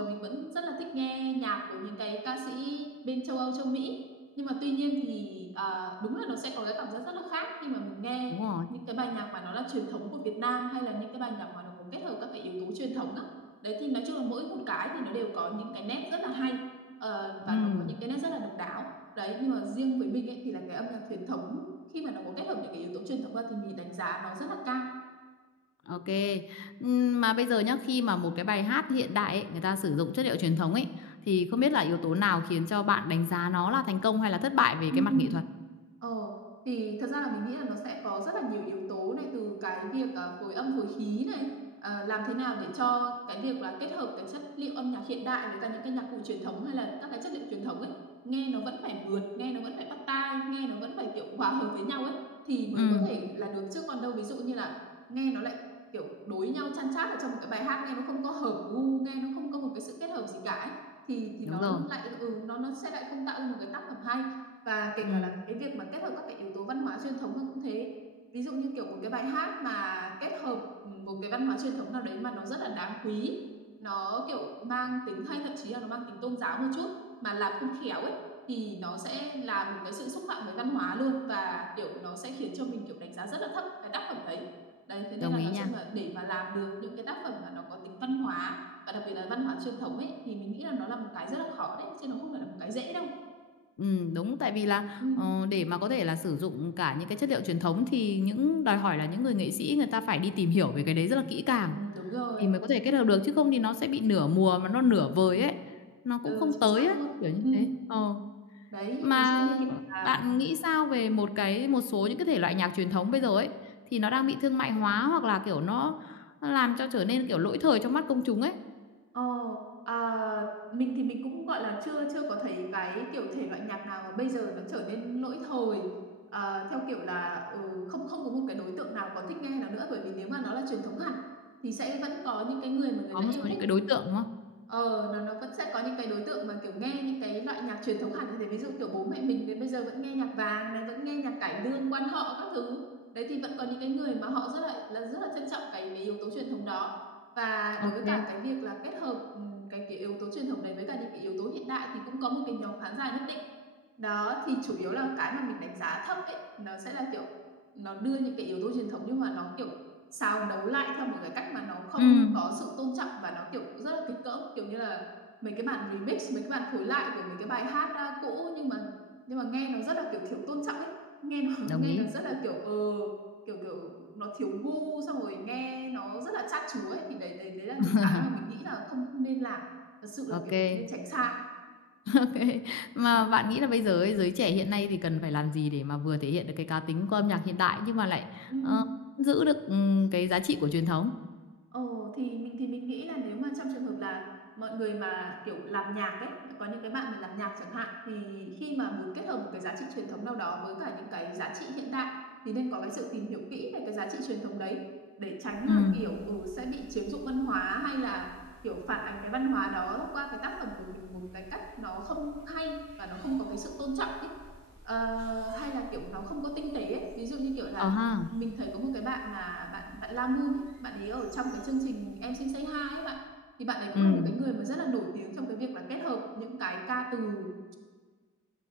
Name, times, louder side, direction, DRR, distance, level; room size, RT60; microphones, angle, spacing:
voice 1, 0.0-4.0 4.4-8.4 8.7-13.3 13.6-16.6 17.0-18.9 19.2-24.9 34.9-35.4 36.0-36.3 36.6-41.5 41.8-47.9 48.2-52.2 52.5-54.7 55.1-55.6 55.9-60.7 61.1-64.3 64.7-67.9 68.3-73.4 73.8-76.9 77.2-78.2 78.5-84.5 84.9-88.6 88.9-93.1 95.0-95.3 101.7-102.5 106.2-107.8 108.7-110.3 119.1-125.9 126.3-131.2 131.6-133.6 134.7-142.8 143.1-146.9 147.4-153.4 154.0-157.3 157.7-159.7 160.1-165.0 165.4-168.9 169.3-170.9 171.2-173.1 173.5-179.6 180.0-181.4 183.0-183.2 188.5-188.9 191.7-194.2 194.6-202.1 202.4-204.8 205.2-208.3 208.6-214.3 214.8-217.9 218.3-223.2 223.6-227.7, right 3 dB, 65° right, 3 dB, 1.1 m, -34 dB
voice 2, 8.3-8.7 17.5-18.0 25.9-35.4 52.7-53.1 61.5-61.8 65.0-65.4 85.2-85.7 93.8-101.8 102.4-105.5 106.0-108.2 109.0-113.5 113.9-115.9 116.4-118.6 133.1-134.3 147.8-148.3 162.0-162.4 171.7-172.1 177.8-178.3 180.3-180.9 182.1-188.8 189.2-191.1 205.7-206.0 217.8-218.3 223.9-224.3, left 6 dB, 75° left, 14 dB, 0.3 m, -28 dB
sound 1, 205.5-223.1, equal, 85° right, 2.5 m, -52 dB
12.5 x 6.2 x 3.6 m, 1.4 s
head